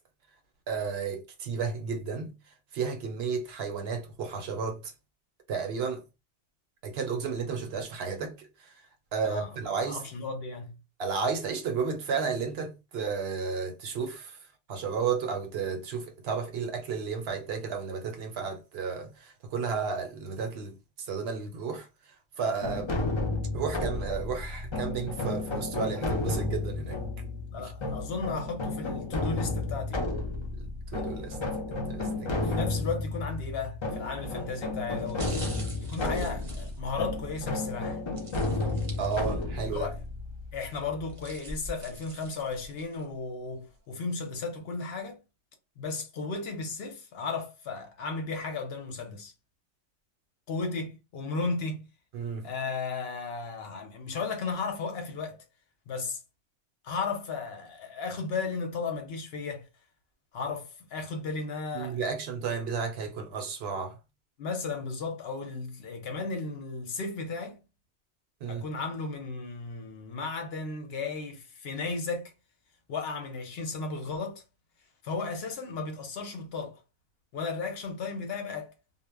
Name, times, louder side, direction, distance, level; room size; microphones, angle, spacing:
voice 1, 0.7-2.3 2.7-4.9 5.5-6.0 6.8-8.7 9.1-10.0 11.0-14.4 14.7-21.9 22.4-22.9 23.5-27.0 27.6-27.7 30.5-31.4 31.7-32.4 35.4-35.7 39.0-39.9 52.1-52.5 61.7-64.0 68.4-68.7, right 5 dB, 65° right, 0.8 m, -33 dB
voice 2, 9.2-10.8 27.5-30.0 32.3-35.4 35.8-38.0 39.7-40.0 40.5-45.2 45.8-49.3 50.5-51.9 52.4-55.4 55.9-56.2 56.8-59.7 60.3-62.0 64.4-67.6 68.5-72.3 72.9-74.4 75.0-76.8 77.3-78.7, left 4 dB, 65° left, 0.8 m, -35 dB
sound 1, 22.6-41.3, left 2 dB, 40° left, 0.4 m, -32 dB
sound 2, 33.9-34.2 34.9-37.5 38.2-39.6 40.0-40.1 40.9-43.0 43.5-43.6, right 1 dB, 35° right, 0.7 m, -45 dB
2.0 x 2.0 x 3.3 m
omnidirectional pair, 1.2 m